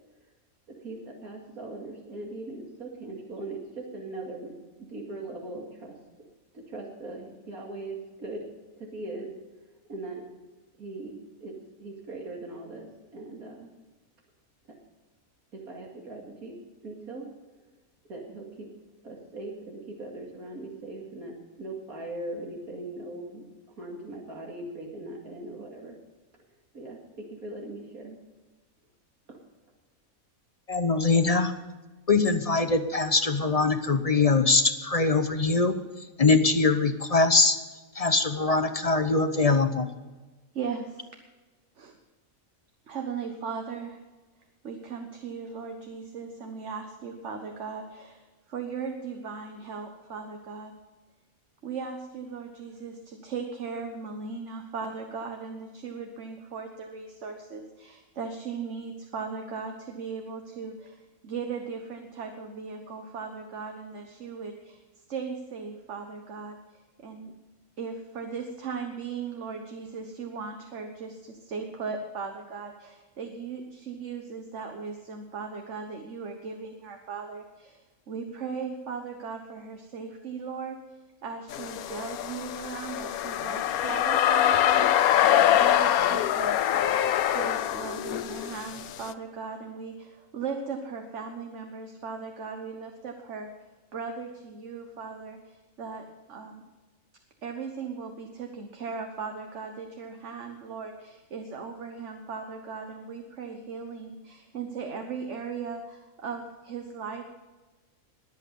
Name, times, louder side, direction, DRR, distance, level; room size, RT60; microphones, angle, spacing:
voice 1, 0.7-6.0 6.5-8.5 8.8-9.3 9.9-10.2 10.8-11.1 11.4-12.9 13.1-13.7 15.5-16.5 16.8-17.3 18.1-18.7 19.0-26.0 26.7-28.2 29.3-29.4, right 2 dB, 85° right, -1 dB, 2.8 m, -40 dB
voice 2, 30.7-31.5 32.1-35.7 36.2-37.6 38.0-39.9, left 3 dB, 35° left, 9 dB, 0.7 m, -22 dB
voice 3, 40.5-41.1 41.8-42.0 42.9-44.0 44.6-50.7 51.6-64.8 65.1-67.3 67.8-77.8 78.1-80.8 81.2-86.8 87.2-93.5 93.9-96.6 97.4-107.3, right 5 dB, 55° right, 4 dB, 1.5 m, -38 dB
sound 1, 81.5-89.1, left 11 dB, 85° left, 1.1 m, -24 dB
21.5 x 8.0 x 5.4 m, 1.2 s
omnidirectional pair, 1.5 m